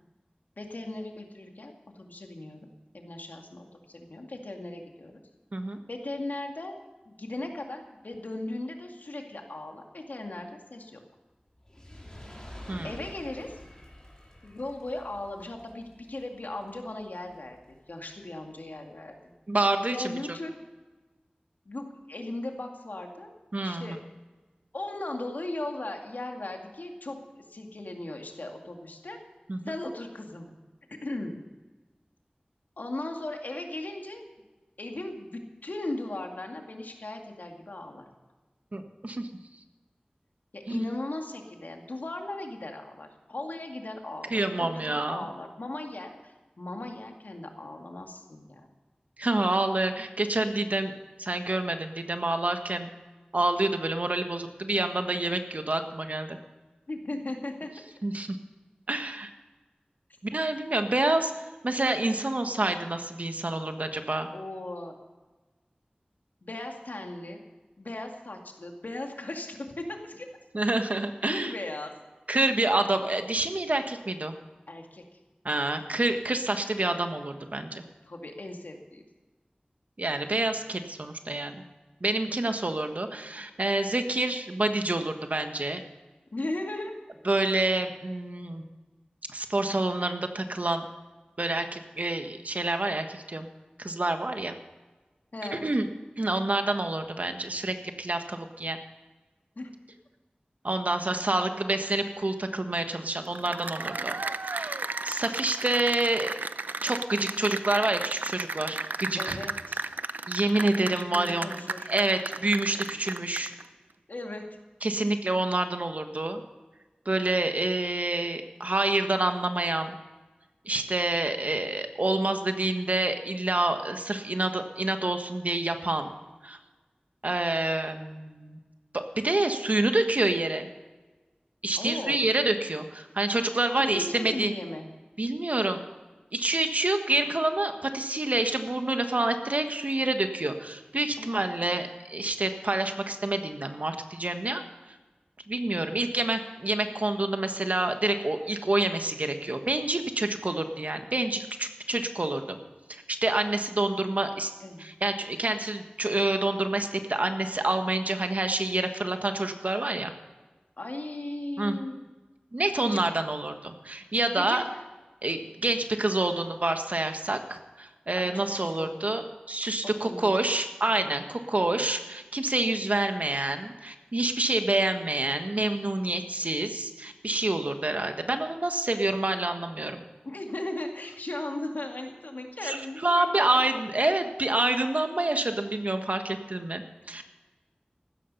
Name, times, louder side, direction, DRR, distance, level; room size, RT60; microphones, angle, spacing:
voice 1, 0.6-2.7 2.9-5.2 5.9-6.8 7.1-11.0 12.8-13.6 14.4-19.2 19.9-20.5 21.7-23.4 23.6-24.0 24.7-27.2 27.5-29.2 29.7-30.5 31.0-31.3 32.8-34.2 34.8-38.1 40.5-48.7 56.9-57.7 64.3-64.9 66.4-67.4 67.8-70.3 71.2-71.9 74.7-75.0 78.1-79.0 86.3-86.9 95.3-95.7 99.6-99.7 101.4-101.5 109.1-109.9 110.8-111.9 114.1-114.5 131.8-132.2 133.7-134.9 141.2-141.7 154.6-154.9 160.8-162.0 162.8-163.0 164.4-164.8 168.1-168.9 170.0-170.7 171.5-171.8 180.2-183.6, left 2 dB, 80° left, 3 dB, 2.2 m, -37 dB
Fire, 11.5-18.0 18.7-18.8, left 1 dB, 25° left, 4.2 m, -48 dB
voice 2, 12.7-13.0 19.5-20.2 23.5-24.0 29.5-29.6 38.7-39.3 40.7-40.8 44.3-45.2 49.2-50.9 51.2-52.9 53.3-56.4 58.0-58.4 58.9-59.3 60.2-61.3 61.6-64.3 70.5-71.5 72.3-74.4 75.4-77.8 80.0-81.6 82.0-85.8 87.2-88.6 89.3-90.8 91.4-93.5 93.8-94.6 95.5-95.9 96.2-98.8 100.6-104.1 104.5-106.4 106.8-109.4 110.3-111.5 111.9-113.5 114.8-116.4 117.0-120.0 120.6-126.1 126.4-126.6 127.2-128.6 128.9-130.7 131.6-134.5 135.2-135.8 136.3-144.6 145.5-152.6 152.9-154.5 154.8-160.1 161.6-161.7 162.5-164.6 165.2-180.0 182.6-187.2, right 2 dB, 60° right, 7 dB, 1.4 m, -28 dB
Cheering / Applause, 103.3-113.6, right 3 dB, 85° right, 0.5 m, -34 dB
15.0 x 13.0 x 5.4 m, 1.2 s
wide cardioid pair, 50°, 3 cm